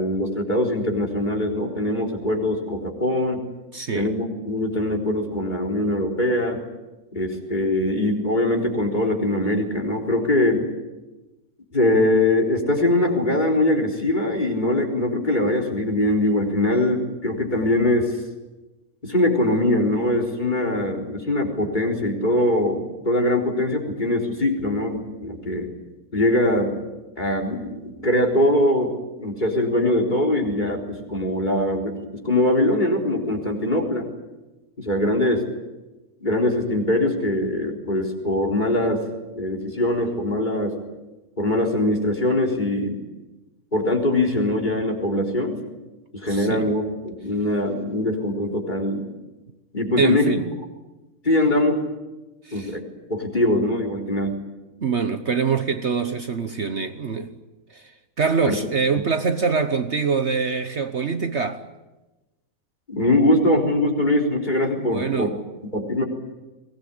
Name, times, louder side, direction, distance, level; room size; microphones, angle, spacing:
voice 1, 0.0-3.4 3.9-6.6 7.1-10.7 11.7-18.2 19.0-25.7 26.1-26.8 27.2-28.9 29.2-31.9 32.2-34.0 34.8-35.4 36.2-39.0 39.3-40.8 41.4-43.0 43.7-45.6 46.1-49.1 49.7-50.3 51.2-51.8 52.5-52.8 53.1-54.4 58.5-58.6 62.9-65.3 65.7-66.0, left 1 dB, 30° left, 4.0 m, -22 dB
voice 2, 3.7-4.1 46.2-46.7 50.0-50.5 52.4-52.8 54.8-57.3 57.7-61.6 64.9-65.4, right 5 dB, 50° right, 1.3 m, -24 dB
22.5 x 19.5 x 9.7 m
omnidirectional pair, 1.6 m